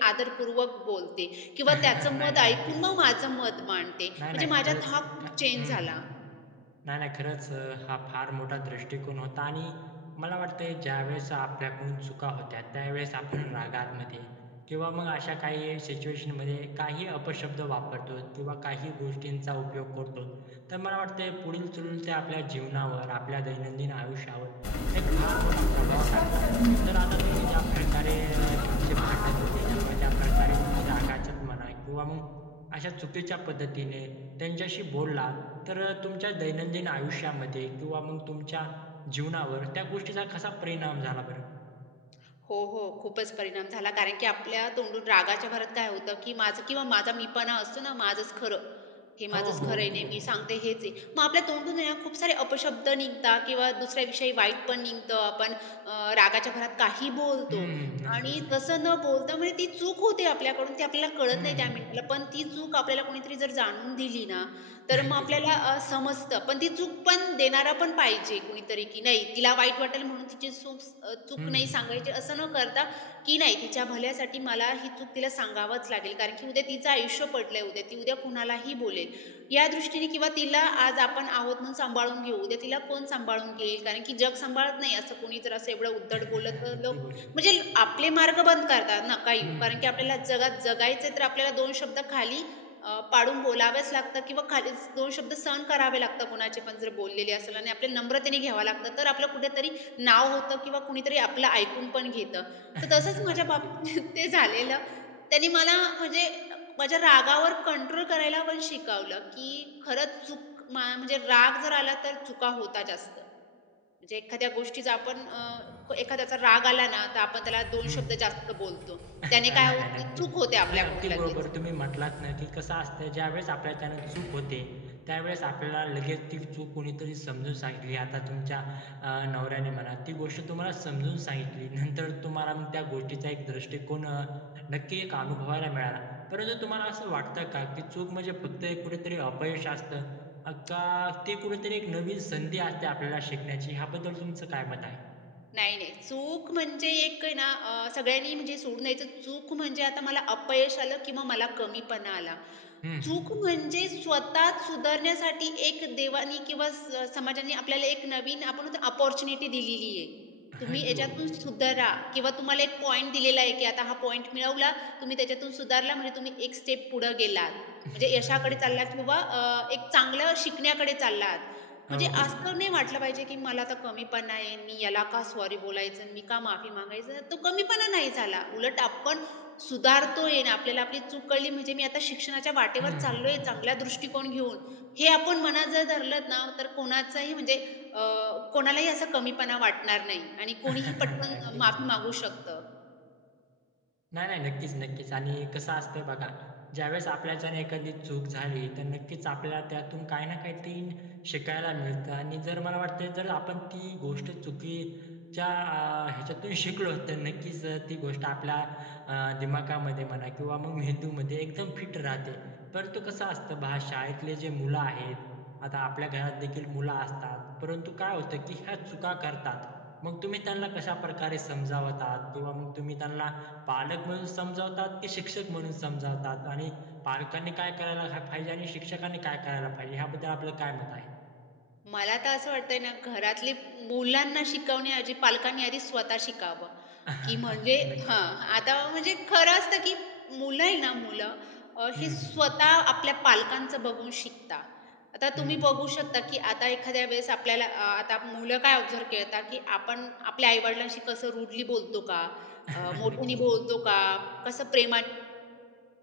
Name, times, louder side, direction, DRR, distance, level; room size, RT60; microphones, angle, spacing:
voice 1, 0.0-5.0 5.4-6.0 42.5-48.6 49.2-57.7 58.0-92.4 92.8-102.4 102.9-104.8 105.3-106.3 106.8-110.4 110.7-113.2 114.1-119.0 119.3-121.3 145.5-152.7 153.0-160.1 160.6-167.5 167.9-171.4 171.9-179.3 179.6-184.6 185.0-187.6 187.9-192.6 231.8-236.7 237.3-240.0 240.3-244.6 245.2-252.3 252.7-255.0, left 6 dB, 35° left, 12 dB, 0.4 m, -28 dB
voice 2, 1.7-2.6 4.2-4.8 5.2-5.9 6.8-9.7 10.2-14.3 14.7-20.3 20.7-24.5 24.9-26.5 26.8-32.2 32.7-34.1 34.4-35.4 35.7-38.7 39.1-41.5 49.3-50.2 57.5-58.6 61.3-61.7 64.9-65.5 71.4-71.8 86.1-87.3 89.4-89.8 102.7-103.7 117.8-118.1 119.2-120.2 120.7-124.7 125.1-134.3 134.7-136.0 136.3-140.1 140.4-145.0 152.8-153.2 160.5-161.2 167.8-168.6 171.9-172.3 182.8-183.3 190.6-191.7 194.1-196.3 196.7-200.9 201.2-212.4 212.7-215.2 215.6-219.6 220.0-226.7 227.0-231.1 237.1-238.0 241.9-242.3 245.3-245.6 252.7-253.5, right 2 dB, 45° right, 7 dB, 0.7 m, -34 dB
sound 1, 24.6-31.1, left 1 dB, 90° left, 0.8 m, -26 dB
sound 2, 114.9-124.6, equal, 85° right, 2.6 m, -47 dB
9.2 x 9.2 x 5.1 m, 2.3 s
head